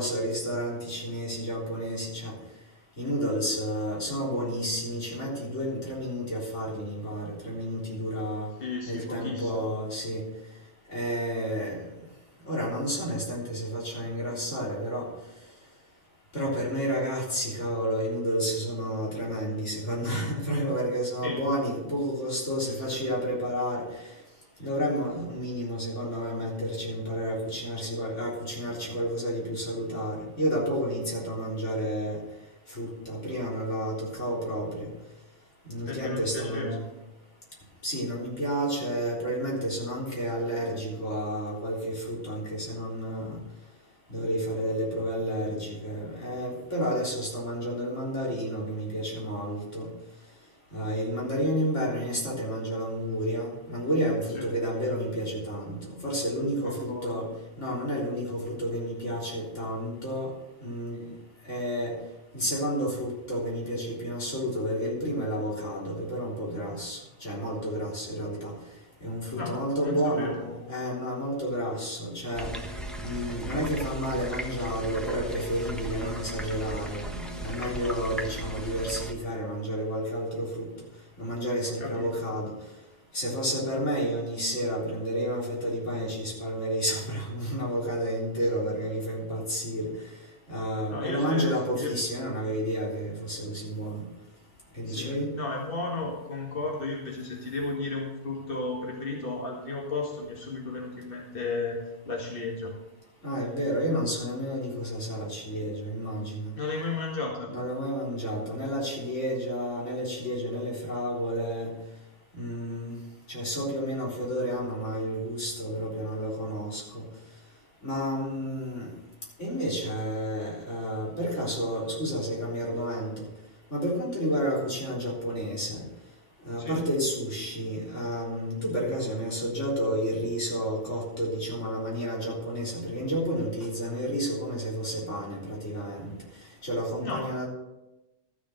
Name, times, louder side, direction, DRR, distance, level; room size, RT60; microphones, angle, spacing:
voice 1, 0.0-2.3 3.0-8.5 8.9-10.2 10.9-11.8 12.4-15.1 16.3-23.8 24.6-32.2 32.7-34.9 35.6-36.8 37.8-43.4 44.1-49.9 50.7-57.3 57.6-60.3 60.6-61.1 61.4-61.9 62.3-68.5 69.0-70.4 70.7-72.5 73.0-80.7 81.2-82.5 83.1-89.9 90.5-94.1 94.8-95.4 103.2-106.5 107.5-111.7 112.3-112.9 113.3-117.0 117.8-118.9 119.4-123.2 123.7-125.8 126.4-136.1 136.6-137.5, equal, 90° left, -4 dB, 4.2 m, -31 dB
voice 2, 8.6-9.6 21.2-21.4 22.7-23.0 35.9-36.8 54.4-54.5 56.6-57.2 69.4-69.5 69.8-70.6 81.8-82.1 90.9-91.9 94.9-101.8 102.1-102.7 106.6-107.5 126.6-126.8 137.0-137.2, left 3 dB, 50° left, -1 dB, 2.2 m, -34 dB
sound 1, 72.3-79.1, right 1 dB, ahead, 1.1 m, -37 dB
13.0 x 7.2 x 6.5 m, 0.96 s
omnidirectional pair, 1.2 m